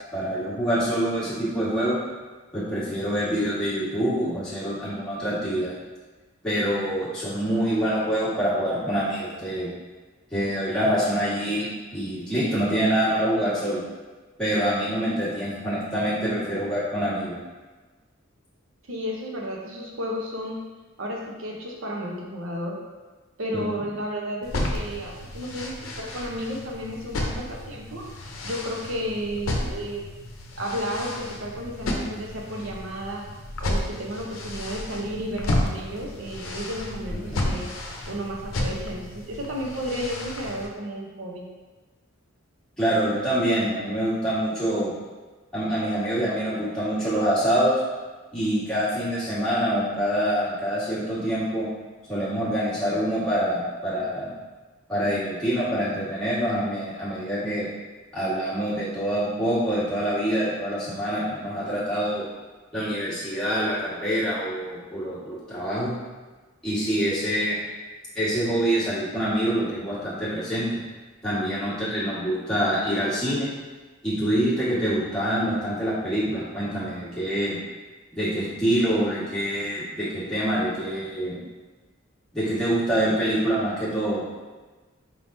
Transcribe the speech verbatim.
Para yo jugar solo ese tipo de juegos, pues prefiero ver videos de YouTube o hacer alguna otra actividad. Pero son muy buenos juegos para jugar con amigos. Te, te doy la razón allí y listo, no tiene nada malo jugar solo. Pero a mí no me entretiene, honestamente prefiero jugar con amigos. Sí, eso es verdad, esos juegos son ahora sí que hechos para multijugador, pero Mm. la verdad es que así como sabes que estar con amigos también es un buen pasatiempo. Yo creo que eh, hablar o platicar con mis amigos, ya sea por llamada o que tengo la oportunidad de salir y verme con ellos, eh, es de los momentos que uno más aprecia. Entonces, ese también podría yo considerarlo como un hobby. Claro, yo también. A mí me gusta mucho, a, a mis amigos y a mí nos gustan mucho los asados y cada fin de semana o cada, cada cierto tiempo solemos organizar uno para, para, para divertirnos, para entretenernos a, me- a medida que hablamos de todo un poco, de toda la vida, de toda la semana que nos ha tratado la universidad, la carrera o, o los, los trabajos. Y sí, ese, ese hobby de salir con amigos lo tengo bastante presente. También nos, te- nos gusta ir al cine. Y tú dijiste que te gustaban bastante las películas. Cuéntame, ¿de qué, de qué estilo, de qué, de qué tema, de qué, de qué te gusta ver películas más que todo?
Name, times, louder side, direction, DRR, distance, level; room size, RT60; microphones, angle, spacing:
voice 1, 0.1-2.0 2.5-5.8 6.4-9.7 10.3-13.8 14.4-17.4 23.5-23.7 37.3-37.5 42.8-44.9 45.5-47.7 48.3-51.7 52.1-54.3 54.9-57.7 58.1-62.2 62.7-65.9 66.6-67.6 68.1-70.7 71.2-73.5 74.0-77.6 78.1-81.4 82.3-84.2, right 1 dB, 5° left, -12 dB, 1.4 m, -25 dB
voice 2, 18.9-20.6 21.0-22.8 23.4-28.0 28.4-30.0 30.6-33.2 33.6-37.7 38.1-41.5, equal, 80° right, -1 dB, 0.8 m, -32 dB
sound 1, 24.4-40.7, left 1 dB, 80° left, 0.6 m, -32 dB
4.7 x 3.5 x 2.6 m, 1.3 s
head